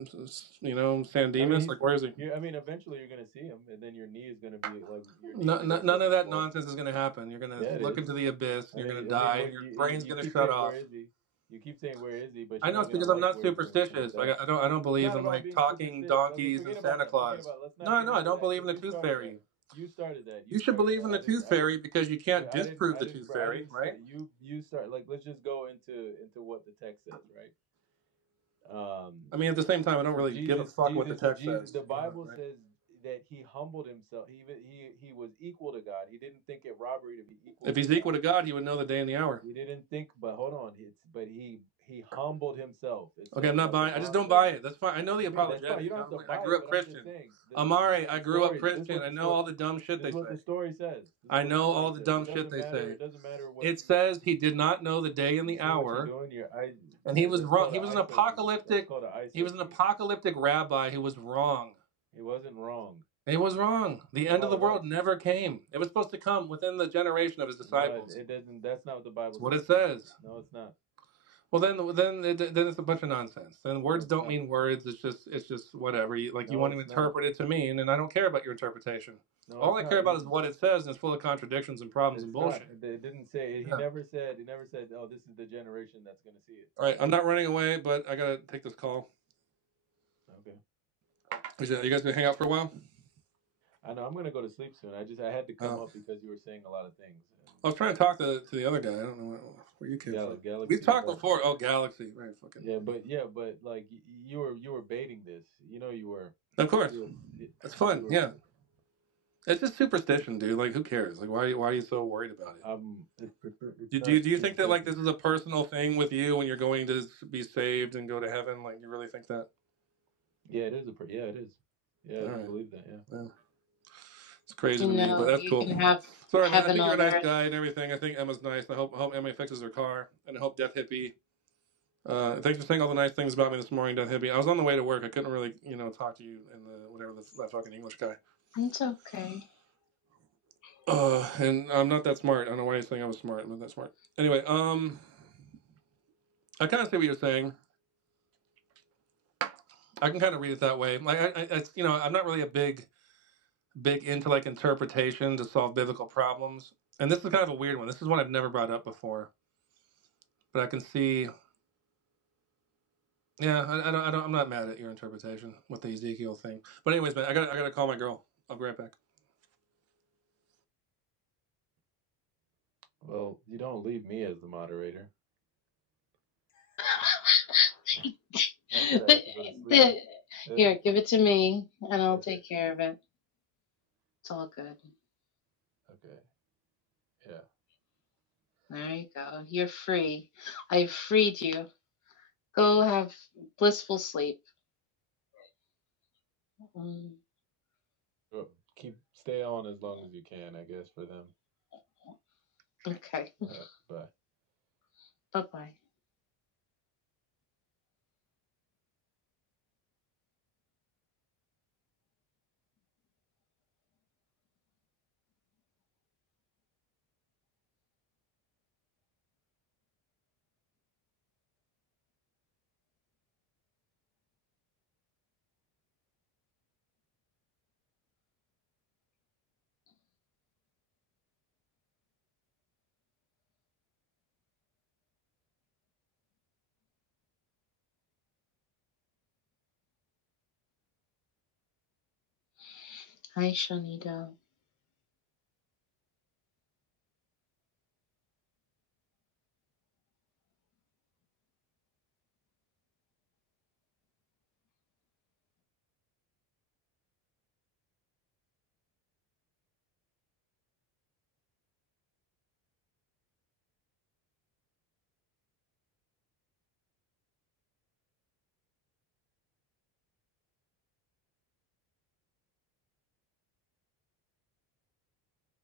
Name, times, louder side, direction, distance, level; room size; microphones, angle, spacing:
voice 1, 0.0-2.1 4.6-4.7 5.2-10.7 12.6-17.4 17.8-19.4 20.5-23.9 29.3-31.6 37.6-39.4 43.4-45.8 46.4-47.0 47.5-50.3 51.3-52.9 53.6-56.1 57.1-58.8 59.3-61.7 63.3-68.0 69.4-70.1 71.5-79.2 79.6-82.6 83.7-83.8 86.8-89.0 91.3-92.7 95.6-95.8 97.6-99.6 99.8-100.2 100.7-102.6 106.6-106.9 107.6-108.3 109.5-112.6 113.9-119.4 122.2-122.5 123.1-123.3 123.9-125.8 126.3-131.1 132.0-138.2 140.9-143.9 144.2-145.1 146.6-147.5 149.4-149.6 150.0-152.8 153.8-156.7 157.0-159.3 160.5-161.4 163.4-168.2 168.5-168.9, right 8 dB, 35° right, 0.4 m, -29 dB
voice 2, 1.4-1.9 2.2-6.4 7.6-8.0 8.7-11.1 11.5-14.3 15.0-19.3 19.7-21.7 22.3-27.5 28.7-29.3 30.3-38.1 39.4-44.4 45.3-47.8 48.3-49.4 50.0-53.9 55.4-59.8 62.1-63.0 64.4-64.8 67.6-69.6 70.2-70.7 73.9-74.4 76.4-77.1 79.5-80.3 82.1-86.7 90.3-90.6 93.8-97.9 98.2-98.3 100.0-101.2 102.6-106.3 106.9-107.1 107.4-108.1 112.5-114.9 120.5-121.5 122.0-123.0 173.0-175.1 178.7-179.8 180.5-180.6 182.1-182.4 185.9-186.2 187.2-187.4 198.3-199.0 199.3-201.3 202.8-203.0 203.4-203.6 203.9-204.1, right 8 dB, 80° right, 0.7 m, -40 dB
voice 3, 124.8-126.0 126.4-127.2 138.5-139.5 176.8-179.2 179.7-182.9 184.2-184.7 188.7-191.7 192.5-194.3 195.4-195.5 196.7-197.1 202.8-203.7 205.3-205.7 242.6-243.1 243.3-244.3, left 6 dB, 40° left, 0.6 m, -28 dB
3.1 x 2.3 x 2.2 m
cardioid pair, 115°, 50 cm